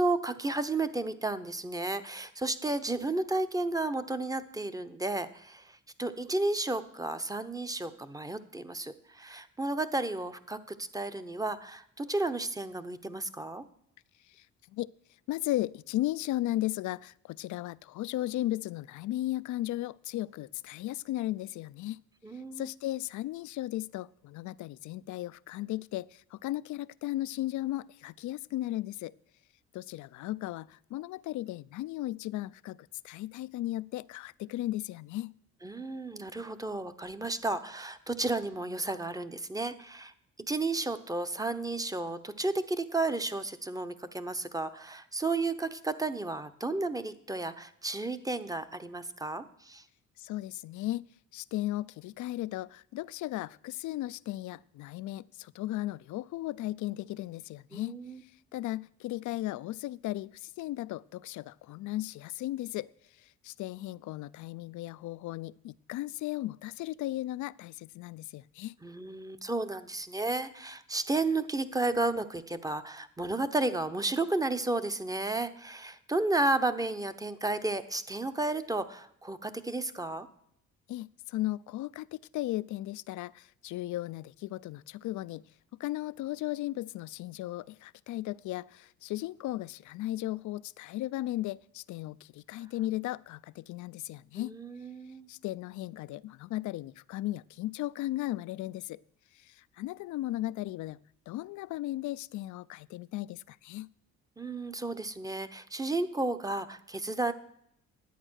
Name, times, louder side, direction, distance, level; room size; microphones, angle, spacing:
voice 1, 0.0-13.6 22.2-22.7 35.6-40.1 40.4-49.8 57.7-58.2 68.8-80.3 94.4-95.3 104.4-107.3, right 2 dB, 10° right, 0.8 m, -32 dB
voice 2, 15.3-22.0 22.6-29.1 29.7-32.8 33.0-35.3 50.2-51.1 51.3-58.0 58.5-62.9 63.4-68.7 80.9-85.4 85.8-94.5 95.3-99.0 99.4-101.0 101.3-103.9, left 16 dB, 75° left, 0.5 m, -36 dB
11.0 x 8.6 x 6.3 m
cardioid pair, 90°, 30 cm